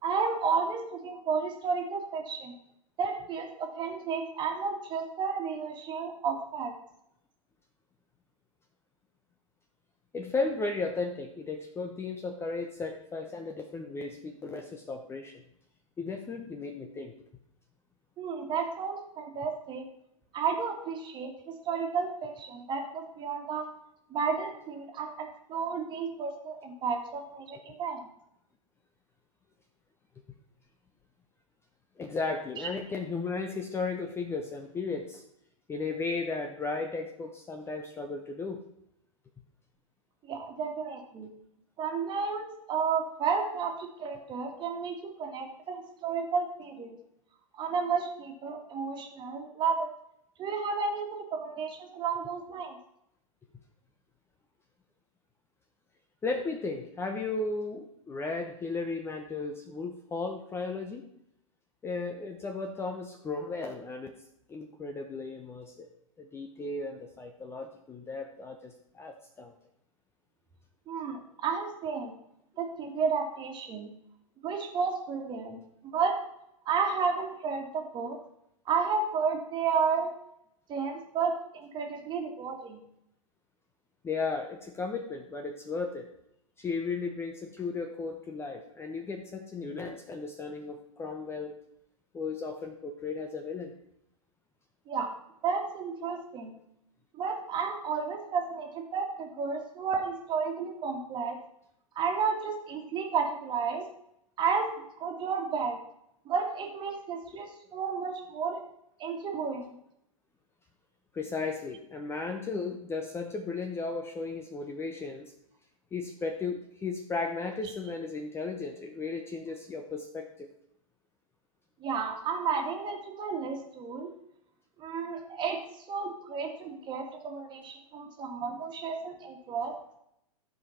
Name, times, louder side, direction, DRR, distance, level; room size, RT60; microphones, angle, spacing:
voice 1, 0.0-2.5 3.0-6.7 18.2-19.9 20.3-23.6 24.1-28.0 40.3-41.3 41.8-47.0 47.6-49.9 50.4-52.8 70.9-72.1 72.6-73.9 74.4-76.1 76.7-78.2 78.7-80.1 80.7-82.8 94.9-95.1 95.4-96.5 97.1-101.4 102.0-103.9 104.4-104.7 105.0-105.8 106.3-108.6 109.0-109.8 121.8-124.1 124.8-129.7, right 5 dB, 25° right, 3 dB, 1.9 m, -32 dB
voice 2, 10.1-15.4 16.0-17.1 32.0-35.2 35.7-38.6 56.2-61.1 61.8-64.1 64.5-65.9 66.2-69.5 84.0-86.1 86.6-91.5 92.1-93.7 111.1-115.3 115.9-120.5, left 4 dB, 15° left, 5 dB, 0.8 m, -35 dB
12.0 x 5.1 x 5.7 m, 0.77 s
figure-of-eight pair, 105°, 18 cm